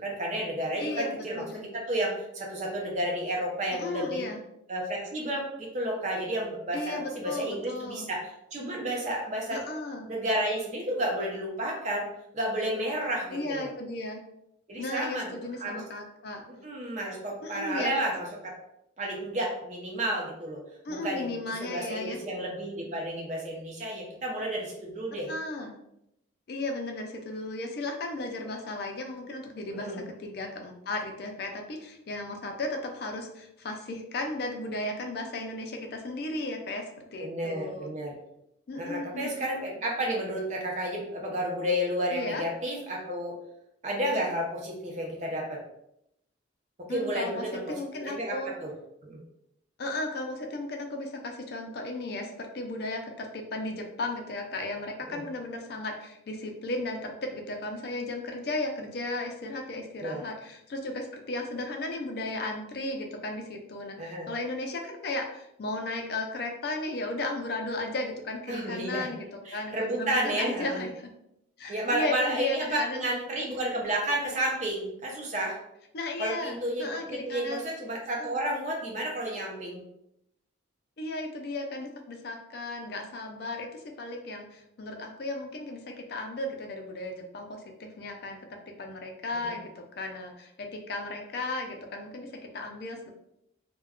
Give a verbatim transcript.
Kan karena ya negaranya kan Iya, kecil, betul. maksudnya kita tuh yang satu-satunya negara di Eropa yang Mhm, lebih, iya. eee, fleksibel gitu loh, Kak. Jadi yang Iya, bahasa apa sih, betul bahasa Inggris tuh betul. bisa. Cuman bahasa bahasa Heeh. negaranya sendiri tuh nggak boleh dilupakan, nggak boleh merah gitu Iya, loh. itu dia. Jadi Nah, iya sama setuju nih sama harus Kakak. mhm, harus kok Mhm, paralel ya. lah maksudnya paling enggak minimal gitu loh. Mhm, Bukan justru minimalnya bahasa ya ya. Inggris yang lebih dibandingin bahasa Indonesia, ya kita mulai dari situ dulu deh. Heeh. Iya bener dari situ dulu. Ya silahkan belajar bahasa lainnya mungkin untuk jadi bahasa Mhm. ketiga, keempat gitu ya, Kak, ya. Tapi yang nomor satu ya tetap harus fasihkan dan budayakan bahasa Indonesia kita sendiri ya, Kak, ya, seperti itu. Bener bener. Heeh, tapi Mhm. sekarang kayak apa nih menurut Kakak aja pengaruh budaya luar yang Iya. negatif atau ada nggak hal positif yang kita dapat? Mungkin Mmm, mulai kalau dulu dengan positif mungkin positifnya aku apa tuh? Mhm. Heeh, kalau positif mungkin aku bisa kasih contoh ini ya, seperti budaya ketertiban di Jepang gitu ya, Kak, ya. Mereka kan Mhm. benar-benar sangat disiplin dan tertib gitu ya. Kalau misalnya jam kerja, ya kerja, istirahat, ya Iya. istirahat. Terus juga seperti yang sederhana nih budaya antri gitu kan di situ. Nah, Heeh. kalau Indonesia kan kayak mau naik, eee, kereta nih, ya udah amburadul aja gitu kan, kiri Oh iya, kanan gitu kan, rebutan bener-bener ya, aja heeh. ya. Ya malah Iya itu malah dia, ini apa, kadang-kadang ngantri bukan ke belakang, ke samping, kan susah. nah iya, Kalau pintunya heeh, kiri pintunya kanan maksudnya cuma satu heeh. orang muat gimana kalau nyamping? Iya itu dia kan desak-desakan, nggak sabar, itu sih paling yang menurut aku ya mungkin bisa kita ambil gitu dari budaya Jepang positifnya kan, ketertiban mereka Mhm. gitu kan, eee, etika mereka gitu kan, mungkin bisa kita ambil seb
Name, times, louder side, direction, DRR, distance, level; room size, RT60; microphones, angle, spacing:
voice 1, 0.0-1.4 1.7-4.2 4.7-9.6 10.1-12.1 12.3-13.7 14.7-15.3 15.6-15.8 16.5-18.5 19.0-20.6 20.9-25.3 29.7-30.0 37.2-38.2 38.8-43.4 43.8-45.6 46.8-47.6 48.1-48.7 49.0-49.2 55.0-55.2 60.0-60.2 64.0-64.3 68.5-69.1 69.5-70.8 71.7-75.6 76.2-79.8 89.4-89.5, right 1 dB, 35° right, -1 dB, 0.6 m, -31 dB
voice 2, 0.8-1.8 3.7-4.4 6.7-8.1 9.5-10.1 13.3-14.2 14.8-16.4 17.4-17.9 20.8-22.2 25.3-25.7 26.5-37.9 38.7-39.4 42.1-42.4 46.9-48.5 49.8-69.7 70.0-71.1 71.6-73.1 75.9-77.7 78.2-78.3 81.0-88.4 88.8-93.1, left 2 dB, 55° left, 3 dB, 0.4 m, -35 dB
2.2 x 2.1 x 3.5 m, 0.80 s
head